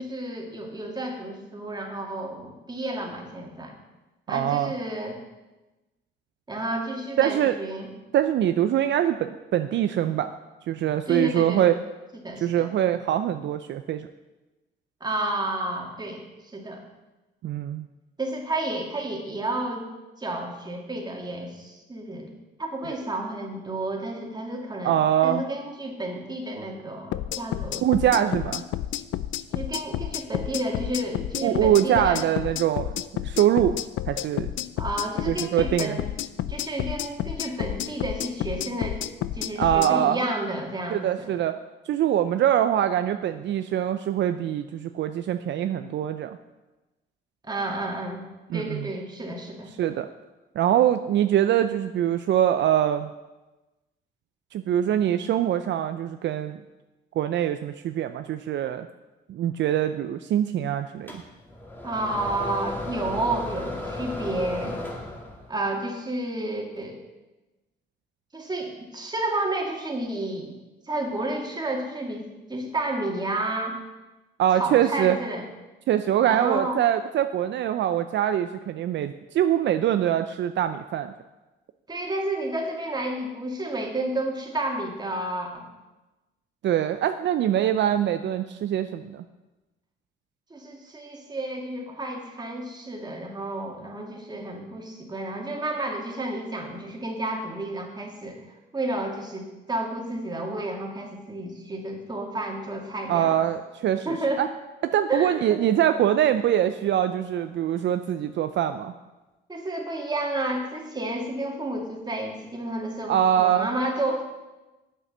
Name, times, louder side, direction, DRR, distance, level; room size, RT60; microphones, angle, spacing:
voice 1, 0.0-3.8 4.3-5.2 6.5-7.9 11.1-11.7 12.1-12.7 15.0-16.8 18.2-19.9 20.2-22.3 22.6-24.9 25.2-27.9 29.5-32.2 34.8-36.0 36.5-39.0 39.3-41.3 47.4-48.2 48.5-49.7 61.8-64.8 65.5-67.0 68.3-70.5 70.9-73.8 74.5-75.4 76.2-76.8 81.9-85.7 90.5-98.5 98.7-103.4 104.1-104.4 105.1-105.6 109.5-114.3, right 1 dB, 20° right, 1 dB, 2.1 m, -31 dB
voice 2, 4.3-4.7 7.2-7.6 8.1-10.3 10.7-11.7 12.4-14.1 17.4-17.8 24.8-25.4 27.8-28.6 31.4-33.8 34.1-34.5 35.3-36.0 39.6-40.2 40.9-41.6 41.8-46.4 48.5-48.9 49.8-50.1 50.6-53.1 54.5-56.6 57.2-58.9 59.3-61.2 74.4-75.2 75.9-81.1 86.6-89.2 103.1-104.5 104.8-108.9 113.1-113.7, right 11 dB, 65° right, 9 dB, 0.5 m, -23 dB
sound 1, 27.1-39.9, left 13 dB, 75° left, 0.5 m, -30 dB
sound 2, 61.1-65.6, left 2 dB, 10° left, 2.0 m, -35 dB
8.8 x 6.7 x 6.7 m, 1.1 s
cardioid pair, 90°, 20 cm